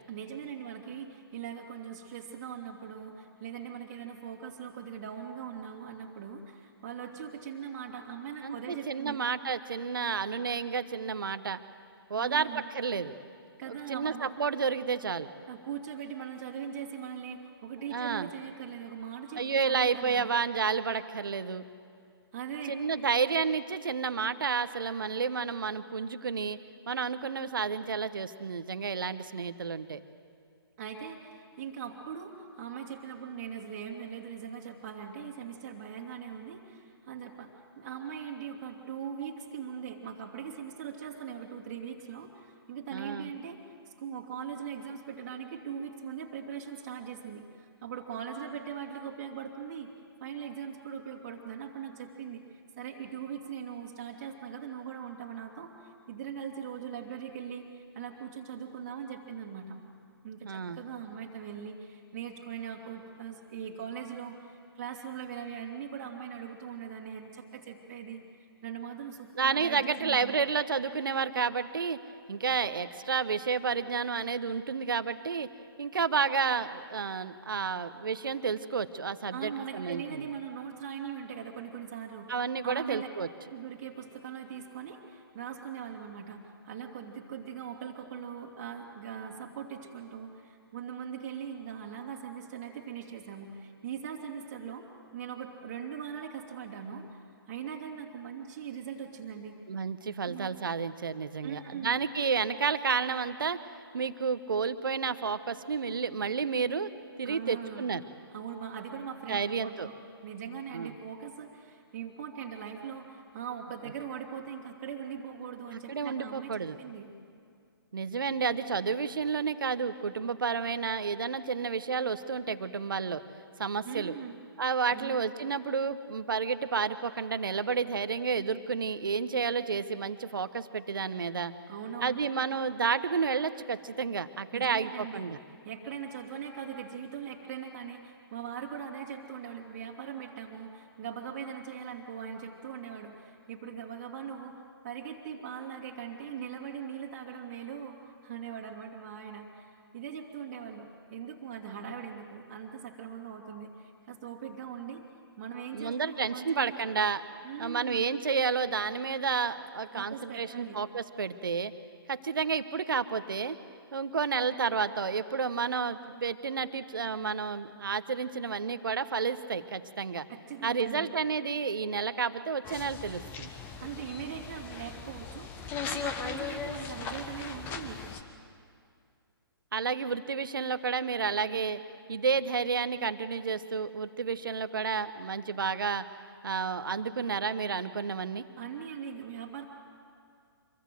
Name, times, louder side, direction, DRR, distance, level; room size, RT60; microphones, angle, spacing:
voice 1, 0.1-9.2 12.2-12.7 13.6-14.4 15.5-20.3 22.3-23.1 30.8-43.6 43.8-49.9 50.2-52.4 52.8-59.8 60.2-70.4 79.3-82.3 82.6-83.1 83.5-94.8 95.1-97.2 97.5-99.6 100.2-100.5 101.4-102.0 107.2-107.9 108.3-109.9 110.2-117.1 123.8-124.3 124.9-125.2 131.7-132.2 134.5-135.2 135.6-155.0 155.4-156.8 157.4-158.1 159.9-160.8 170.3-171.1 173.8-178.0 188.6-189.6, right 8 dB, 30° right, -3 dB, 2.6 m, -41 dB
voice 2, 8.4-11.6 12.1-13.1 13.7-15.3 17.9-18.3 19.4-21.6 22.7-26.6 26.9-30.0 42.9-43.3 60.4-60.8 69.3-72.0 72.3-75.5 75.8-80.3 82.3-83.3 99.7-103.6 103.9-106.9 107.2-108.0 109.3-109.9 110.7-110.9 115.9-116.8 117.9-123.2 123.6-124.1 124.6-131.5 132.0-135.4 155.7-157.2 157.6-161.7 162.1-163.5 163.9-170.3 170.6-173.5 179.7-181.8 182.1-186.0 186.4-188.4, right 5 dB, 60° right, 13 dB, 1.1 m, -31 dB
sound 1, 172.6-178.2, left 6 dB, 15° left, 1.3 m, -38 dB
25.5 x 23.0 x 7.8 m, 2.3 s
figure-of-eight pair, 130°, 13 cm